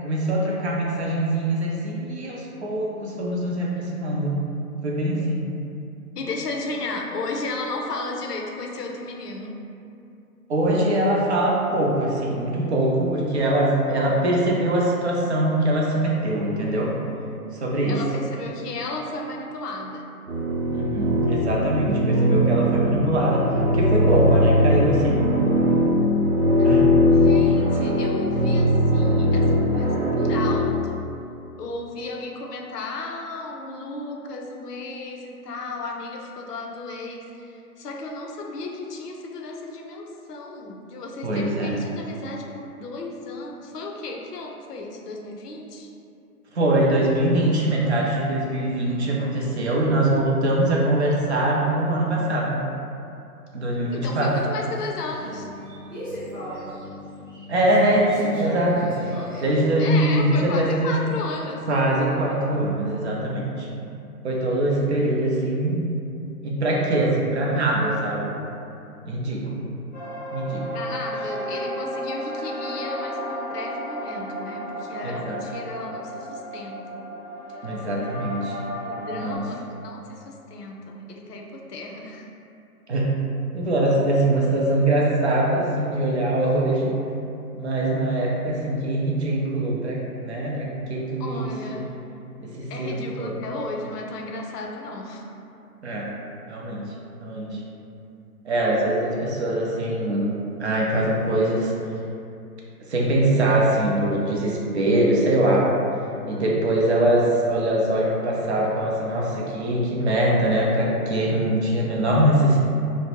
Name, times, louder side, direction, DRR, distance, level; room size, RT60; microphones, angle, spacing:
voice 1, 0.0-4.4 4.8-5.4 10.5-16.9 17.5-18.0 20.7-23.5 23.7-25.2 26.6-26.9 41.2-41.8 46.5-52.6 53.5-54.3 57.5-58.9 59.4-60.9 61.7-63.7 64.2-65.9 66.4-68.3 69.0-69.6 70.3-70.7 75.0-75.4 77.6-78.6 79.1-79.4 82.9-83.1 83.5-86.9 87.5-91.8 92.4-93.4 95.8-96.1 96.5-96.8 97.2-97.6 98.4-101.7 102.8-105.7 106.3-112.6, right 1 dB, 50° right, -3 dB, 0.4 m, -23 dB
voice 2, 6.1-9.6 17.9-20.1 26.6-26.7 27.1-31.0 31.6-45.9 53.9-55.5 59.8-61.7 70.7-77.0 78.8-82.3 91.2-91.9 92.7-95.2, left 2 dB, 90° left, 1 dB, 0.6 m, -34 dB
sound 1, 20.3-30.6, equal, 80° right, 0.8 m, -20 dB
sound 2, 54.0-60.8, equal, 10° right, 0.7 m, -37 dB
sound 3, 69.9-79.4, equal, 30° left, 0.6 m, -33 dB
2.5 x 2.0 x 2.9 m, 2.6 s
hypercardioid pair, 150°, 46 cm